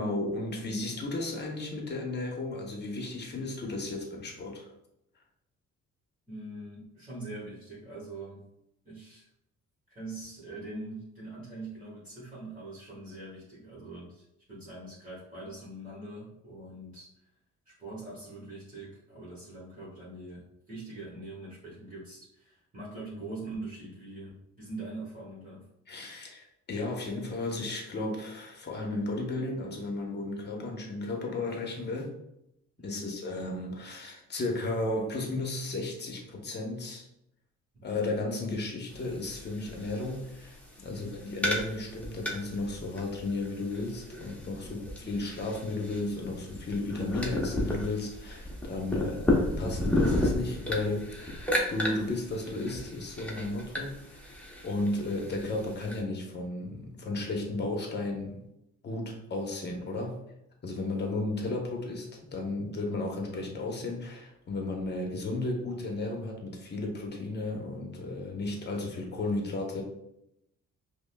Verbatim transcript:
Oh, und wie siehst du das eigentlich mit der Ernährung? Also, wie wichtig findest du das jetzt beim Sport? Hm, schon sehr wichtig. Also, ich kann jetzt, äh, den den Anteil nicht genau beziffern, aber es ist schon sehr wichtig. Also, ich würde sagen, das greift beides ineinander und Sport ist absolut wichtig, aber dass du deinem Körper dann die richtige Ernährung entsprechend gibst, macht, glaube ich, 'n großen Unterschied. Wie wie sind deine Erfahrungen da? Ja, auf jeden Fall. Also, ich glaube, vor allem im Bodybuilding, also wenn man 'n guten Körper 'n schönen Körperbau erreichen will, ist es, ähm, circa plus minus sechzig Prozent äh, der ganzen Geschichte ist für mich Ernährung. Also, wenn die Ernährung nicht stimmt, dann kannst du noch so hart trainieren, wie du willst und noch so viel schlafen, wie du willst und noch so viele Vitamine essen, wie du willst, dann, äh, passt passt es nicht, weil du du bist, was du isst, ist so mein Motto. Und, äh, der Körper kann ja nicht von von schlechten Bausteinen gut aussehen, oder? Also, wenn man da nur Nutella-Brot isst, dann wird man auch entsprechend aussehen. Und wenn man 'ne gesunde, gute Ernährung hat mit viele Proteine und, äh, nicht allzu viel Kohlenhydrate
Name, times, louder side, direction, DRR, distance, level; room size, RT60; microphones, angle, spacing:
voice 1, 0.0-4.7 25.9-32.1 32.8-37.0 37.8-51.4 51.7-54.3 54.6-58.4 58.8-60.2 60.6-69.8, left 2 dB, 35° left, 1 dB, 0.9 m, -34 dB
voice 2, 6.3-8.5 8.8-9.3 9.9-17.3 17.6-25.7 32.8-33.1 37.7-37.9 40.8-41.2 45.0-45.1, right 2 dB, 25° right, -8 dB, 1.5 m, -43 dB
sound 1, 38.9-56.0, left 1 dB, 5° left, 0.8 m, -34 dB
5.1 x 2.2 x 2.2 m, 0.81 s
cardioid pair, 90°, 30 cm